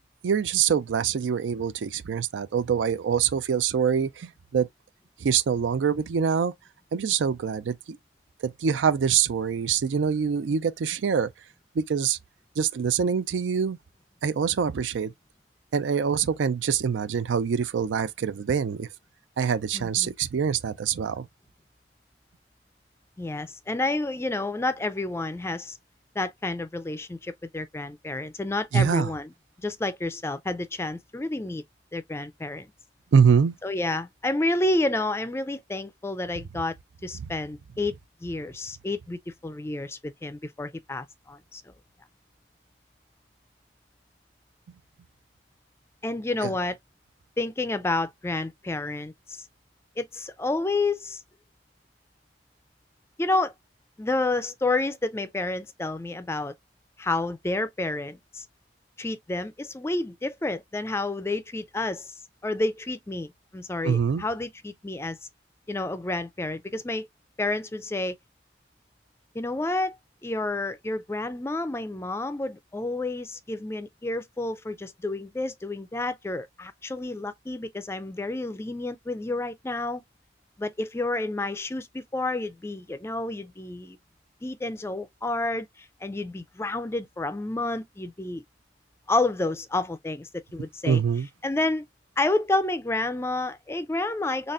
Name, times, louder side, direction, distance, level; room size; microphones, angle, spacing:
voice 1, 0.2-4.7 5.2-6.5 6.9-8.0 8.4-11.3 11.8-12.2 12.6-13.8 14.2-15.1 15.7-18.9 19.4-21.3 28.7-29.1 33.1-33.5 46.4-46.5 63.8-64.2 90.9-91.3, right 7 dB, 85° right, 0.4 m, -24 dB
voice 2, 19.7-20.1 23.2-25.8 26.2-29.3 29.6-31.6 31.9-32.7 33.6-36.7 37.0-41.6 46.0-46.8 47.4-49.5 50.0-51.2 53.2-53.5 54.0-56.5 57.0-58.5 59.0-62.2 62.4-65.2 65.7-67.1 67.4-68.1 69.3-70.0 70.2-80.0 80.6-84.0 84.4-88.4 89.1-91.0 91.4-91.8 92.2-94.5, left 2 dB, 15° left, 0.3 m, -30 dB
4.1 x 3.3 x 2.4 m
head